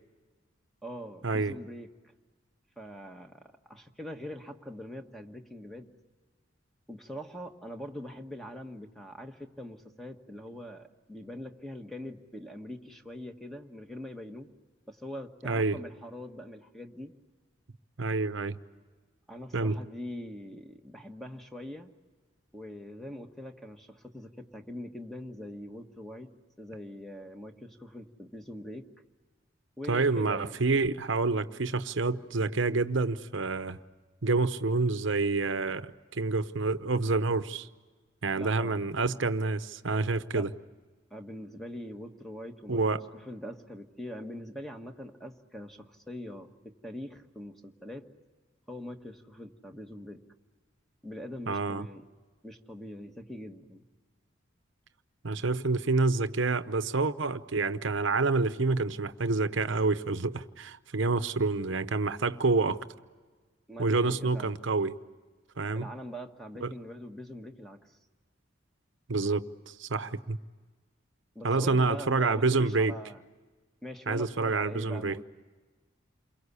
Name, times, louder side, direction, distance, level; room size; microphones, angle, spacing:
voice 1, 0.8-1.9 2.8-5.9 6.9-14.5 14.9-17.1 19.3-21.9 22.5-26.3 26.6-28.9 29.8-30.6 38.4-38.8 40.3-40.5 41.1-48.1 48.7-50.2 51.0-52.0 52.4-53.8 63.7-64.6 65.7-68.0 71.3-73.2 73.8-75.3, equal, ahead, 1.3 m, -43 dB
voice 2, 15.4-15.8 18.0-18.6 19.5-19.8 29.9-33.8 34.2-37.7 38.2-40.5 42.7-43.0 51.5-51.9 55.2-62.8 63.8-65.0 65.6-65.9 66.6-66.7 69.1-70.4 71.4-73.0 74.1-75.2, right 3 dB, 65° right, 0.9 m, -28 dB
29.5 x 22.5 x 8.3 m
head